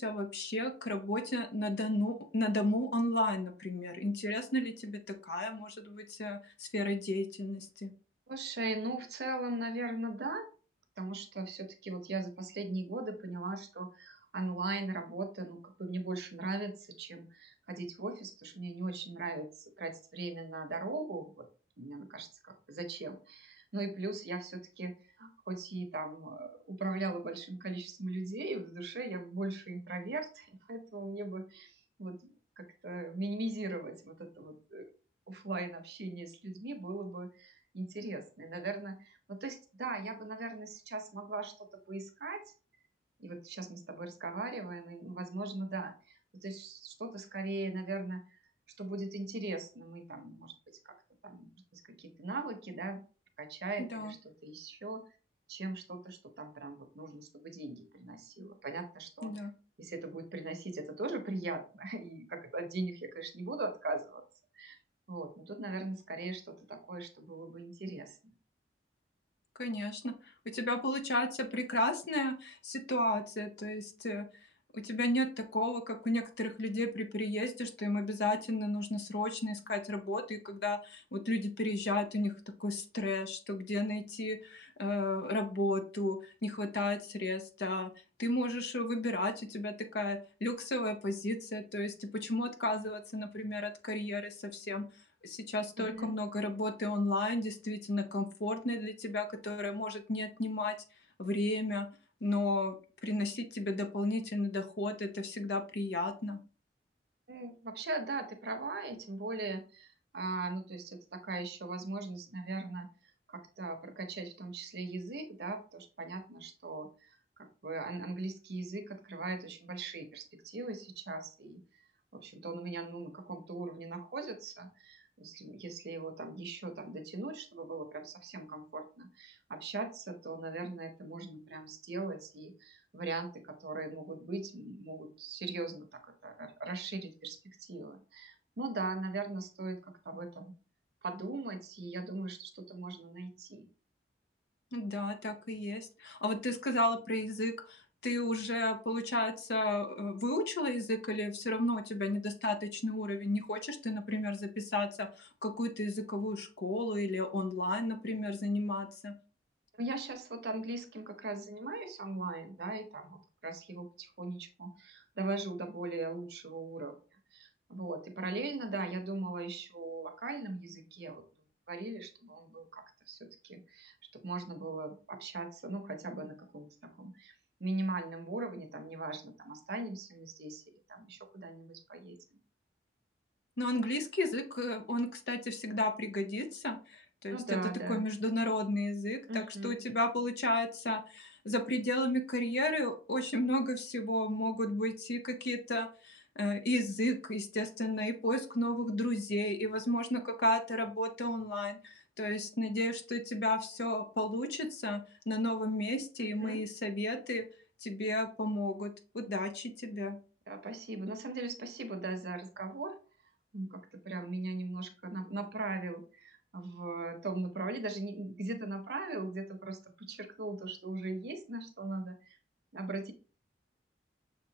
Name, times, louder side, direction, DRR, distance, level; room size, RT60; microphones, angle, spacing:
voice 1, 0.0-7.9 53.8-54.1 59.2-59.5 69.6-70.1 70.5-74.3 74.7-82.3 82.6-87.9 88.2-94.8 95.2-100.8 101.2-101.9 102.2-102.7 103.0-106.4 144.7-159.1 183.6-187.6 187.9-207.5 207.8-210.2, left 1 dB, 70° left, 8 dB, 0.6 m, -33 dB
voice 2, 8.3-10.5 11.0-21.5 21.8-34.9 35.3-42.5 43.2-45.9 46.3-48.2 48.8-51.0 51.2-53.0 53.4-54.2 54.4-55.0 55.5-59.3 59.8-64.2 64.6-64.8 65.1-68.3 95.8-96.2 107.3-112.9 113.3-117.1 117.4-121.6 122.1-140.5 141.0-143.7 159.7-167.0 167.3-171.3 171.7-177.3 177.6-182.2 187.3-188.0 189.3-189.8 206.2-206.6 210.5-213.0 213.5-222.4 222.7-223.1, right 2 dB, 65° right, 7 dB, 0.7 m, -40 dB
6.5 x 2.9 x 2.7 m, 0.37 s
head